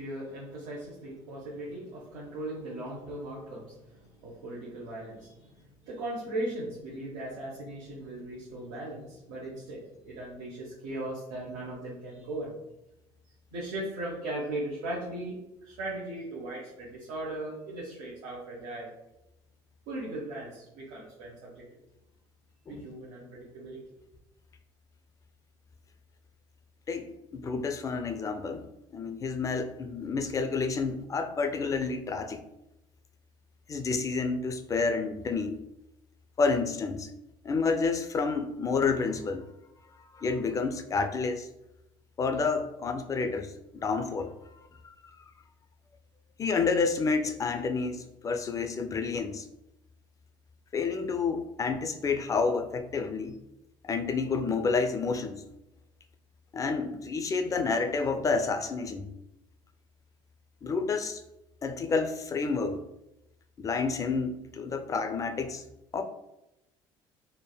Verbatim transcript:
Here emphasizes the possibility of controlling the long term outcomes of political violence. The conspirations believe the assassination will restore balance, but instead it unleashes chaos that none of them can govern. The shift from calculated strategy, strategy to widespread disorder illustrates how fragile political plans becomes when subjected to human unpredictability. Take Brutus for an example. I mean, his mal- miscalculation are particularly tragic. His decision to spare Antony, for instance, emerges from moral principle, yet becomes catalyst for the conspirators' downfall. He underestimates Antony's persuasive brilliance, failing to anticipate how effectively Antony could mobilize emotions and reshape the narrative of the assassination. Brutus' ethical framework blinds him to the pragmatics of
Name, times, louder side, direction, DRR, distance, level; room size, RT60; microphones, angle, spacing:
voice 1, 0.0-12.5 13.5-18.9 19.9-21.7 22.7-23.8, right 1 dB, 80° right, -6 dB, 0.7 m, -38 dB
voice 2, 26.9-28.6 28.9-32.4 33.7-35.6 36.4-37.1 37.4-39.5 40.1-41.5 42.2-44.6 45.0-45.2 46.4-49.5 50.7-53.4 53.8-55.4 56.5-59.1 60.6-61.2 61.6-62.8 63.6-65.6 65.9-66.0, left 4 dB, 30° left, 7 dB, 0.3 m, -29 dB
3.4 x 2.1 x 2.2 m, 0.89 s
supercardioid pair, 85°, 12 cm